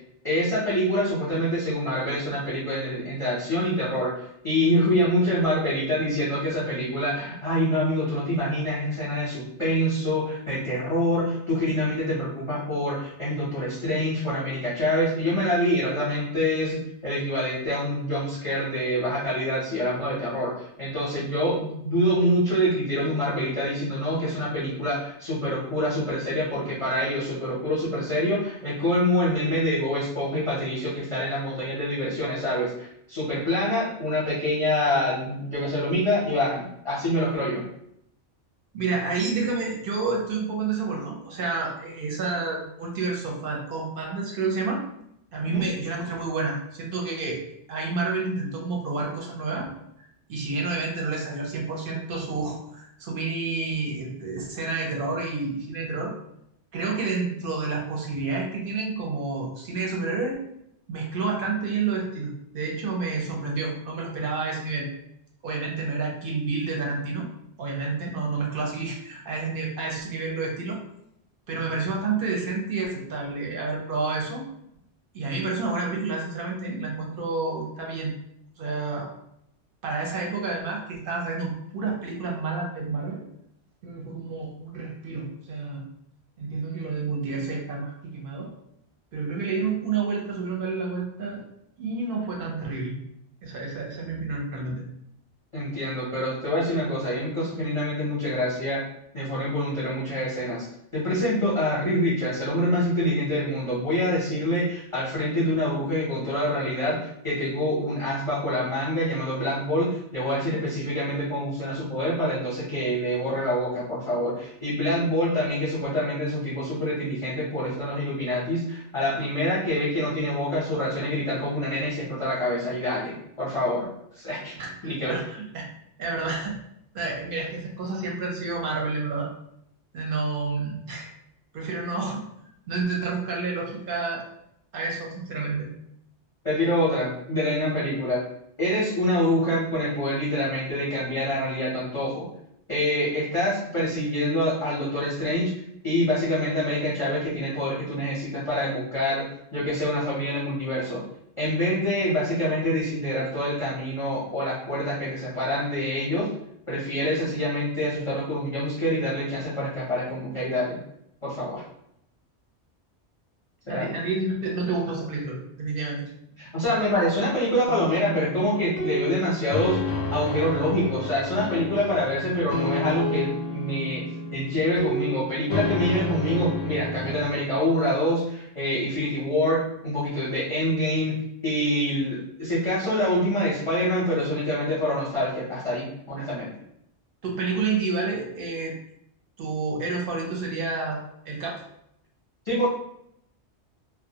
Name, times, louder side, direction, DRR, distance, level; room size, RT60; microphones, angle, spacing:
voice 1, 0.2-37.7 45.4-45.6 95.5-98.8 99.1-100.7 100.9-123.9 124.2-124.5 124.8-125.2 136.4-138.2 138.6-142.3 142.7-145.5 145.8-149.3 149.5-151.0 151.4-156.3 156.7-160.8 161.2-161.6 163.7-163.9 166.4-174.0 174.3-181.2 181.4-186.5 192.5-192.7, left 1 dB, 35° left, -9 dB, 0.6 m, -26 dB
voice 2, 38.7-44.8 45.3-47.4 47.7-49.7 50.3-56.1 56.7-60.4 60.9-64.9 65.4-67.3 67.6-70.8 71.5-74.4 75.1-78.1 78.6-79.1 79.8-83.2 83.8-85.8 86.4-88.5 89.1-91.4 91.8-93.0 93.4-94.8 124.6-124.7 125.0-125.6 126.0-126.6 126.9-129.3 129.9-131.1 131.5-132.2 132.7-134.2 134.7-135.7 163.7-166.1 187.2-188.7 189.4-191.6, right 4 dB, 60° right, -1 dB, 0.7 m, -29 dB
sound 1, 167.7-177.3, left 2 dB, 80° left, 0.9 m, -30 dB
2.3 x 2.0 x 2.7 m, 0.76 s
omnidirectional pair, 1.1 m